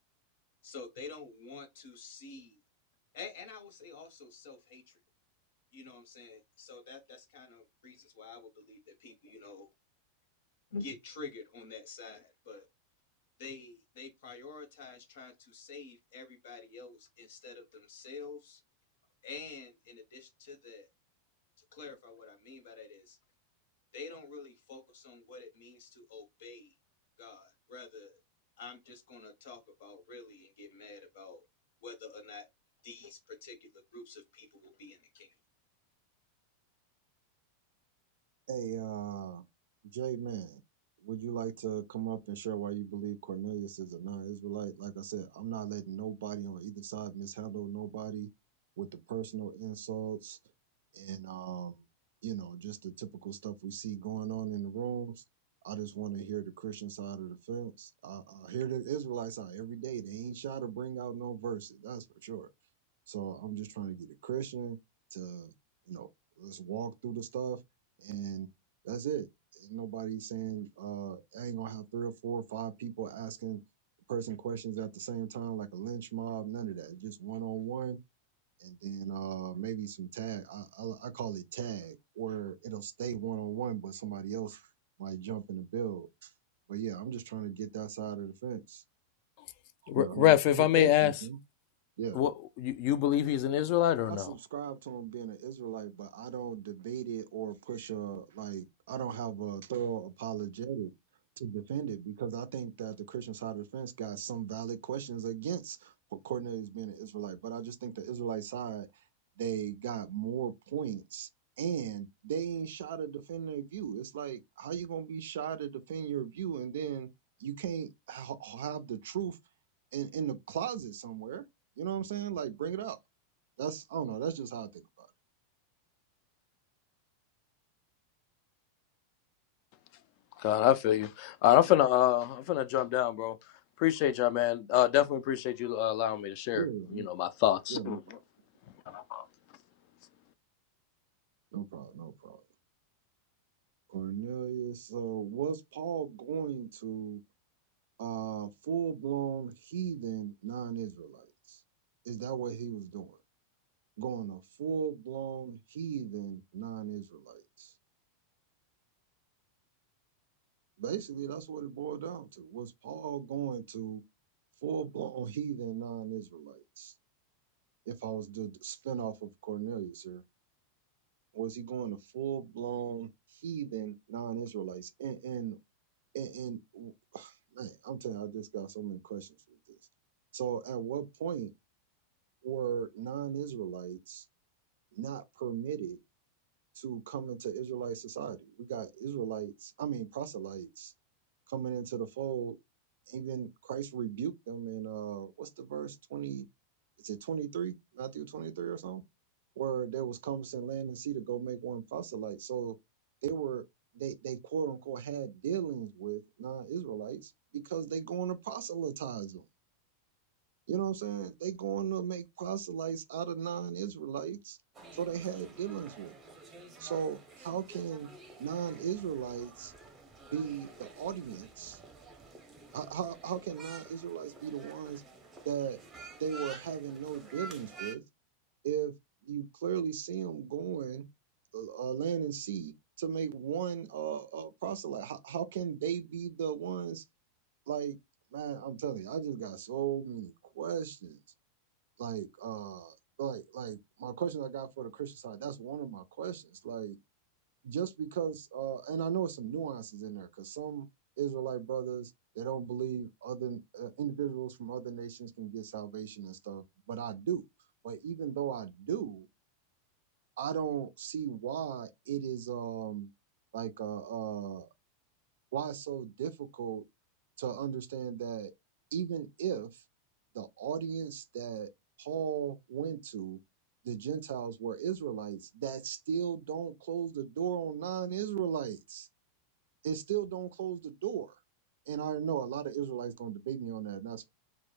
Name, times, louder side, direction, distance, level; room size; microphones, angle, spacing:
voice 1, 0.6-2.6 3.1-4.9 5.7-9.7 10.7-12.7 13.4-18.6 19.2-20.9 21.7-23.2 23.9-26.7 27.2-28.2 28.6-31.4 31.8-32.5 32.8-35.3, left 4 dB, 75° left, 0.8 m, -48 dB
voice 2, 38.5-39.4 39.9-40.6 41.0-48.3 48.8-50.4 50.9-51.8 52.2-55.1 55.6-62.5 63.1-64.8 65.1-65.5 65.9-66.1 66.4-67.6 68.0-68.5 68.8-69.3 69.5-73.6 74.1-78.0 78.6-84.6 85.0-86.3 86.7-88.8 90.0-91.4 92.0-92.2 94.0-100.9 101.4-108.9 109.4-111.3 111.6-117.1 117.4-119.4 119.9-121.4 121.8-123.0 123.6-125.1 136.5-137.1 137.7-138.2 141.5-142.4 143.9-147.2 148.0-151.6 152.1-153.2 154.0-157.7 160.8-164.0 164.6-166.9 167.9-170.2 171.3-175.6 176.1-179.4 180.3-181.5 182.4-184.2 184.9-186.0 186.8-190.9 191.5-192.6 193.1-196.5 197.0-199.0 199.6-202.8 203.2-203.6 203.9-209.4 210.7-214.6 214.9-216.1 216.8-218.1 218.4-219.7 220.3-221.8 222.7-225.0 225.5-225.8 226.2-228.0 228.6-228.9 229.2-231.1 231.5-237.0 237.7-238.0 238.3-241.2 242.0-247.0 247.6-250.9 251.2-257.4 257.8-259.3 260.4-263.1 263.5-264.7 265.5-266.8 267.4-268.5 268.9-269.8 270.3-271.7 272.0-273.4 273.8-279.1 279.8-281.4 281.9-284.3, right 9 dB, 85° right, 0.3 m, -37 dB
voice 3, 89.9-91.1 92.1-94.3 130.4-133.4 133.8-136.7 136.9-138.2 138.9-139.3, left 12 dB, 50° left, 0.3 m, -26 dB
sound 1, 214.7-228.0, right 3 dB, 15° right, 0.6 m, -51 dB
2.1 x 2.0 x 3.0 m
supercardioid pair, 145°, 0 cm